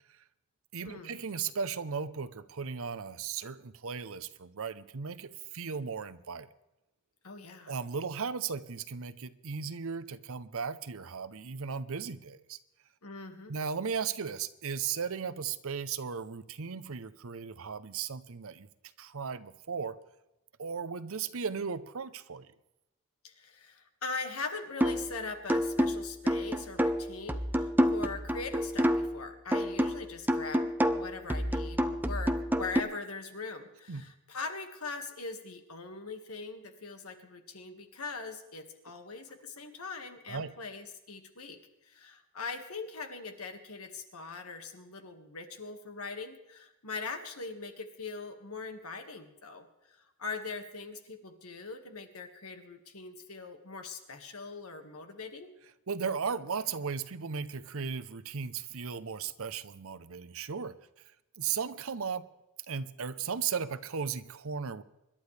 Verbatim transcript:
Even Mm. picking a special notebook or putting on a certain playlist for writing can make it feel more inviting. Oh, yeah. Um, little habits like these can make it easier to come back to your hobby even on busy days. Hmm. Now, let me ask you this. Is setting up a space or a routine for your creative hobby something that you've tried before, or would this be a new approach for you? I haven't really set up a special space or routine for creative stuff before. I usually just grab whatever I need and work wherever there's room. Mm. Pottery class is the only thing that feels like a routine because it's always at the same time and Right. place each week. I think having a dedicated spot or some little ritual for writing might actually make it feel more inviting, though. Are there things people do to make their creative routines feel more special or motivating? Well, there are lots of ways people make their creative routines feel more special and motivating. Sure. Some come up and or some set up a cozy corner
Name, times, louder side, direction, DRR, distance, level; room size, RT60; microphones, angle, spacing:
voice 1, 0.7-6.5 7.7-12.6 13.5-18.7 19.0-20.0 20.6-22.5 33.9-34.0 40.3-40.5 55.9-60.8 61.4-62.3 62.7-64.8, right 6 dB, 70° right, 14 dB, 0.7 m, -36 dB
voice 2, 7.2-7.7 13.0-13.5 23.2-55.5, left 4 dB, 85° left, 6 dB, 1.8 m, -41 dB
sound 1, 24.8-25.1 25.5-29.2 29.5-32.8, equal, 10° right, 0.7 m, -28 dB
25.5 x 12.0 x 3.3 m, 0.95 s
head